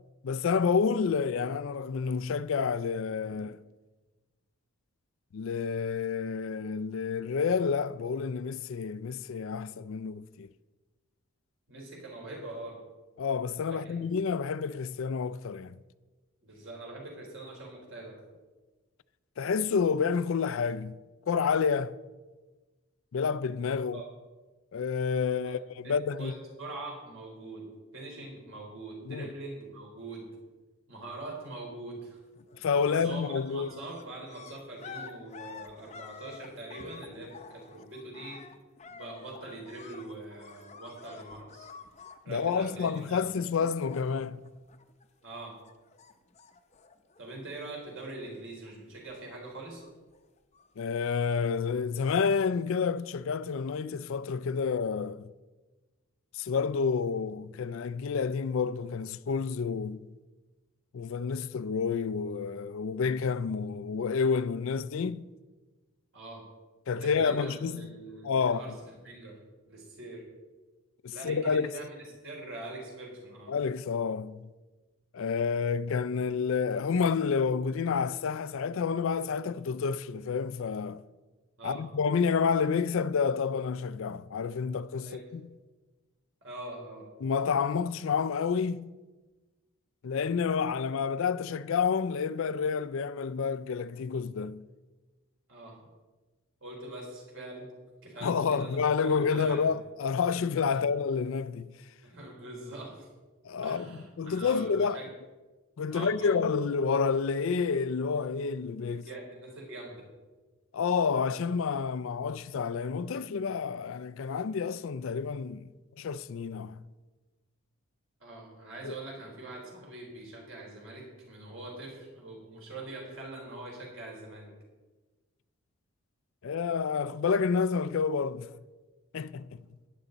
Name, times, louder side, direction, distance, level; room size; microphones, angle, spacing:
voice 1, 0.2-3.6 5.3-10.5 13.2-15.7 19.4-21.0 21.3-21.9 23.1-24.0 24.7-26.3 29.1-29.3 32.6-33.7 42.3-44.4 50.8-55.2 56.3-60.1 60.9-65.3 66.9-67.9 68.2-68.7 71.0-71.7 73.5-74.5 75.1-81.0 81.6-85.5 87.2-89.0 90.0-94.7 98.2-101.7 103.4-105.0 105.8-109.1 110.7-115.7 116.0-116.8 118.8-118.9 126.4-128.5 129.1-129.5, left 5 dB, 65° left, 0.4 m, -29 dB
voice 2, 11.7-12.8 13.6-14.0 16.4-18.2 23.9-24.0 25.4-25.6 25.8-30.3 30.9-32.2 32.8-38.4 38.9-41.7 42.2-43.2 45.2-45.6 47.2-49.8 66.1-66.5 66.9-69.4 69.7-70.3 71.1-71.9 72.2-73.5 81.6-81.8 85.0-85.3 86.4-87.1 95.5-95.9 96.6-97.7 98.0-99.7 100.7-100.8 102.0-103.1 103.6-105.1 105.9-106.4 108.9-110.1 118.2-124.5, right 2 dB, 60° right, 3.8 m, -43 dB
sound 1, 32.3-32.8 33.1-45.4 45.6-47.8 48.1-48.7 49.0-50.9 51.6-51.7, left 5 dB, 30° left, 0.7 m, -50 dB
14.0 x 10.0 x 4.0 m
head